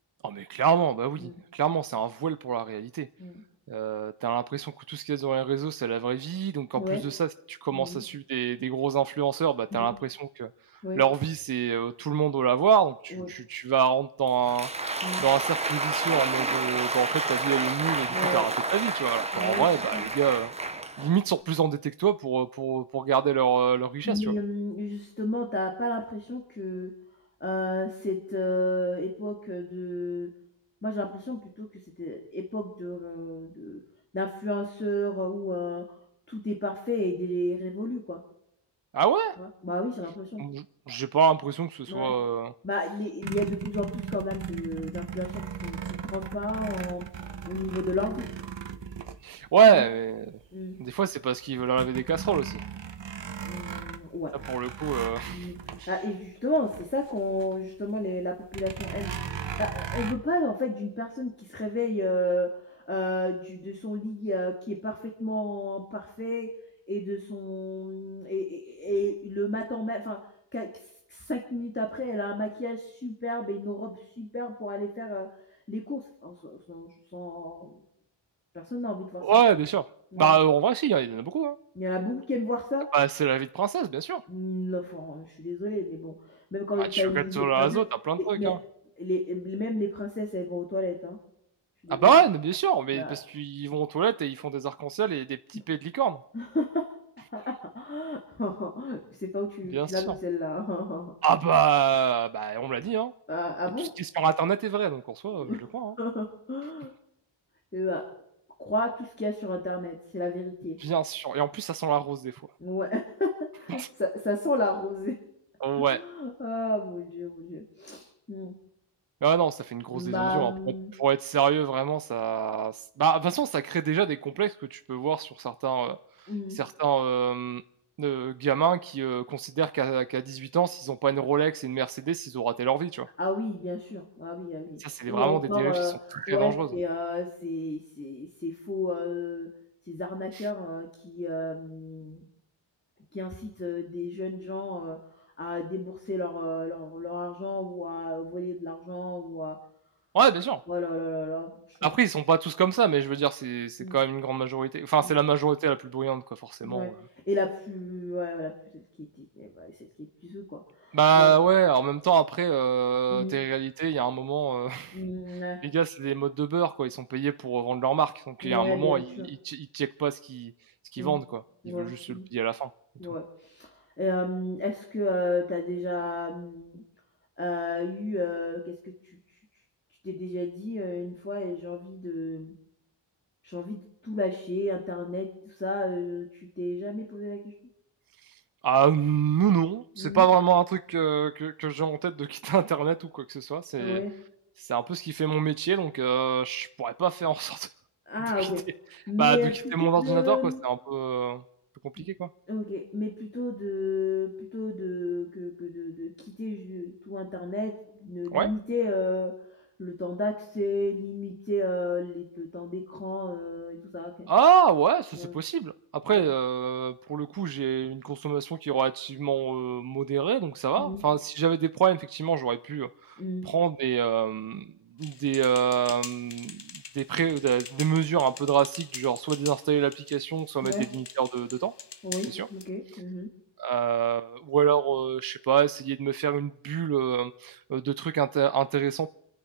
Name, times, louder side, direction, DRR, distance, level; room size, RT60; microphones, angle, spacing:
voice 1, 0.2-3.1 3.7-10.5 11.0-14.7 15.2-20.5 21.0-24.2 38.9-39.4 40.4-42.5 49.2-50.3 50.8-52.7 54.5-55.5 55.8-55.9 79.2-79.8 80.2-81.6 82.9-84.2 86.8-88.6 91.9-96.2 99.7-100.1 101.2-103.1 103.8-105.9 110.8-112.4 113.7-113.9 115.6-116.0 119.2-120.5 120.9-127.6 128.0-133.1 134.8-136.7 140.3-140.5 150.1-150.6 151.8-156.9 160.9-165.0 165.6-169.0 169.4-170.5 170.9-172.7 188.6-194.0 194.6-197.7 198.4-198.5 199.2-199.4 199.7-200.4 200.6-201.4 202.0-202.3 208.3-208.5 214.3-215.7 216.0-223.2 223.5-224.6 225.0-226.6 226.9-231.7 232.3-232.5 233.6-239.1, right 9 dB, 50° right, 13 dB, 0.5 m, -26 dB
voice 2, 7.7-8.0 9.7-9.9 10.8-11.0 13.1-13.3 15.0-15.3 18.1-18.5 19.3-19.7 19.9-20.1 24.0-26.9 27.4-30.3 30.8-33.8 34.1-35.8 36.3-38.2 39.4-40.4 41.9-42.1 42.6-47.0 47.5-48.3 49.7-49.8 50.5-50.8 53.4-54.3 55.3-59.1 59.4-66.5 66.9-70.2 70.5-75.3 75.7-77.8 78.5-79.2 80.1-80.3 81.8-82.9 84.3-87.8 88.2-88.5 89.0-91.2 91.8-92.1 92.9-93.2 95.5-95.6 96.3-96.9 97.3-101.1 103.3-103.9 105.4-105.6 106.0-106.9 107.7-108.1 108.6-110.8 112.6-115.2 115.8-118.5 119.9-120.9 126.3-126.6 133.2-134.8 135.1-136.0 136.3-139.5 139.8-142.3 143.1-149.6 150.7-152.0 153.8-154.0 155.0-155.2 156.6-156.9 157.3-161.3 163.1-163.4 164.9-165.6 168.4-169.3 171.0-171.2 171.6-172.3 173.0-176.8 177.4-179.2 180.0-182.5 183.4-187.5 190.0-190.2 193.8-194.1 198.1-198.6 199.1-199.5 200.0-200.6 202.0-202.1 202.5-209.3 209.8-214.3 215.1-215.4 216.1-216.3 220.8-221.0 223.2-223.5 230.6-230.9 232.0-233.3, left 1 dB, 25° left, 3 dB, 2.1 m, -32 dB
Applause, 14.3-21.4, right 2 dB, 15° right, 0.8 m, -29 dB
sound 1, 43.2-49.9 50.4-50.5 50.9-57.6 57.8-58.0 58.5-60.1, right 7 dB, 65° right, 1.2 m, -37 dB
sound 2, 225.0-232.7, left 6 dB, 60° left, 1.2 m, -43 dB
28.5 x 10.0 x 4.3 m, 0.74 s
wide cardioid pair, 130°, 46 cm